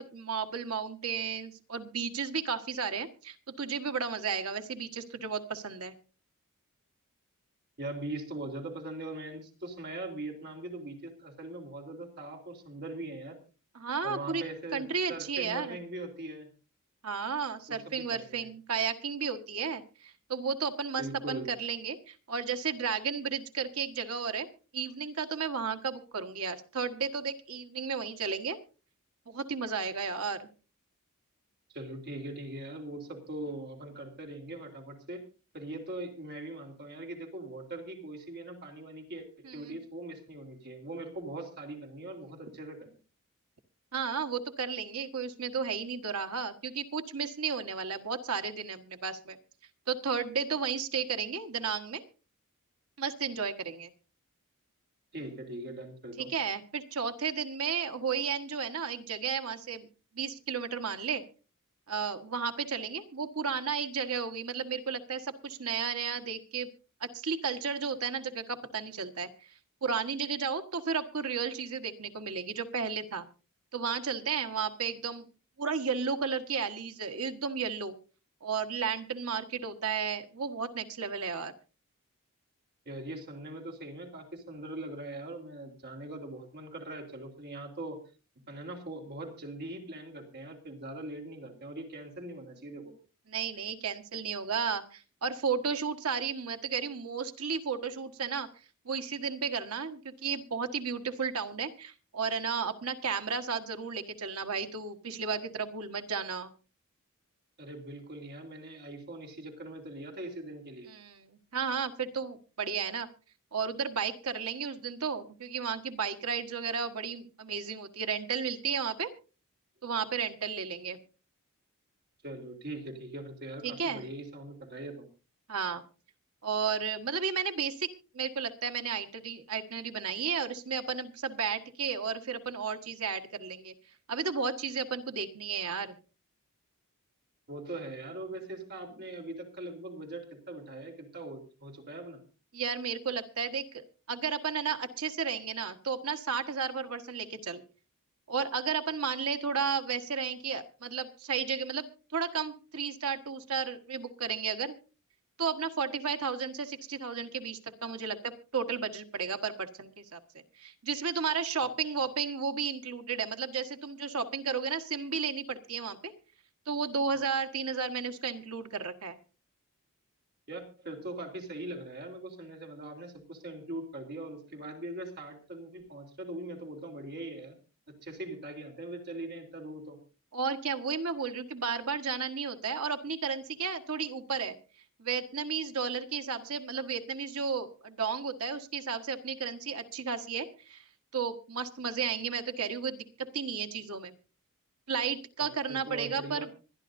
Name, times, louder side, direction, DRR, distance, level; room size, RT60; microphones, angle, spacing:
voice 1, 0.0-5.9 13.7-14.4 14.7-15.8 17.0-24.5 24.7-28.6 29.3-30.5 39.4-39.8 43.9-49.4 49.9-52.0 53.0-53.9 56.2-59.9 60.1-61.2 61.9-66.7 67.0-69.5 69.8-73.3 73.7-75.3 75.6-77.9 78.4-81.5 93.3-98.5 98.8-106.5 110.9-113.1 113.5-119.1 119.8-121.0 123.6-124.0 125.5-125.8 126.4-127.9 128.1-133.7 134.1-136.0 142.5-147.6 148.3-151.9 152.1-154.7 155.4-166.1 166.7-169.2 180.3-184.5 185.0-190.8 191.1-194.1 194.9-196.5, right 6 dB, 75° right, 6 dB, 1.4 m, -33 dB
voice 2, 7.8-13.4 14.0-16.5 17.7-18.5 21.0-21.5 31.7-35.2 35.5-42.9 55.1-56.3 82.9-88.0 88.5-92.9 107.6-110.9 122.2-125.1 137.5-142.2 170.5-177.6 178.0-180.0 195.4-196.5, right 2 dB, 50° right, 2 dB, 3.7 m, -41 dB
25.5 x 10.5 x 2.6 m, 0.33 s
head